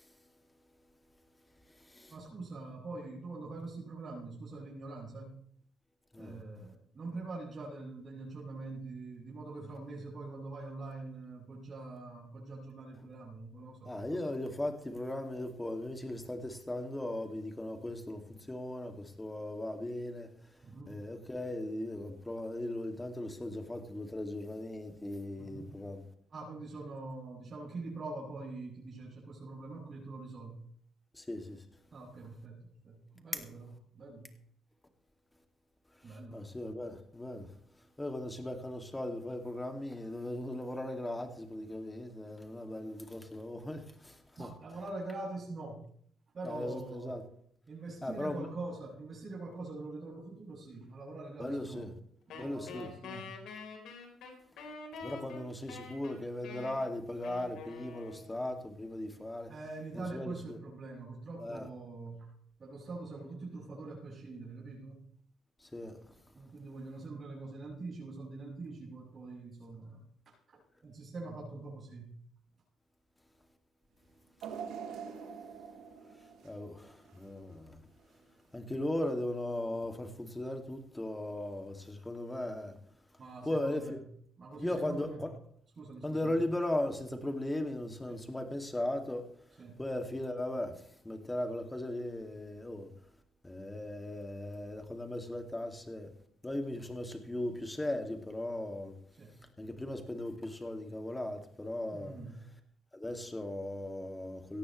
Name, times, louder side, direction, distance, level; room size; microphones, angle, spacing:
voice 1, 2.1-5.4 6.2-14.2 20.6-20.9 25.4-25.7 26.3-30.6 31.9-34.3 36.0-36.4 44.4-45.8 46.3-47.2 47.7-51.9 52.3-53.4 59.5-62.3 62.6-65.1 66.3-72.2 83.2-84.0 84.4-85.2 85.8-86.4 88.1-88.3 89.6-89.8 99.2-99.4 101.9-102.4, right 3 dB, 40° right, 6.8 m, -44 dB
voice 2, 13.8-18.2 18.5-20.3 20.9-26.0 31.1-31.6 33.3-33.4 36.1-37.5 38.0-44.5 46.4-47.2 48.0-48.5 51.4-51.9 52.4-52.9 55.0-59.5 59.9-60.6 61.4-61.6 65.7-66.0 76.4-77.8 78.5-82.7 83.4-84.0 84.6-85.3 86.0-89.2 89.8-90.7 91.0-92.9 93.4-96.1 96.4-98.9 99.6-102.2 102.9-104.6, left 1 dB, 15° left, 2.3 m, -37 dB
Wind instrument woodwind instrument, 52.3-58.6, left 4 dB, 85° left, 3.9 m, -47 dB
sound 1, 74.4-77.5 78.0-78.1 79.1-79.2, right 7 dB, 85° right, 3.3 m, -45 dB
18.0 x 13.5 x 3.2 m
cardioid pair, 90°, 0 cm